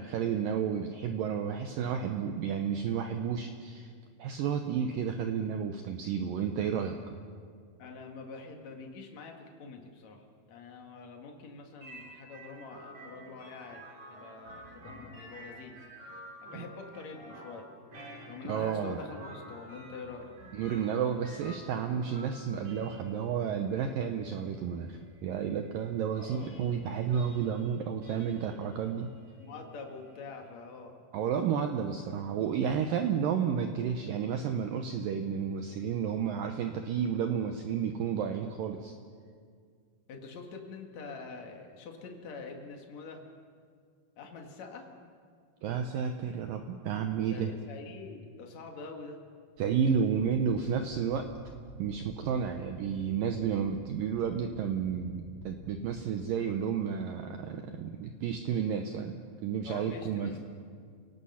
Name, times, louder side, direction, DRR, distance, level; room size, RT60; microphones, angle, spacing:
voice 1, 0.0-3.9 4.2-7.0 16.5-16.6 18.4-19.0 20.5-29.1 31.1-38.9 45.6-47.5 49.6-51.3 51.8-59.1 59.4-60.4, right 7 dB, 80° right, 6 dB, 2.0 m, -31 dB
voice 2, 7.8-13.8 14.1-15.8 16.1-17.7 18.3-20.3 26.1-26.5 29.4-31.0 40.1-43.2 44.2-44.9 47.3-49.2 59.6-60.4, left 4 dB, 50° left, 2 dB, 2.5 m, -45 dB
sound 1, 11.8-30.5, equal, 45° right, 5.6 m, -51 dB
sound 2, 49.6-55.9, equal, 25° left, 5.3 m, -50 dB
29.5 x 17.5 x 5.7 m, 2.1 s
omnidirectional pair, 5.1 m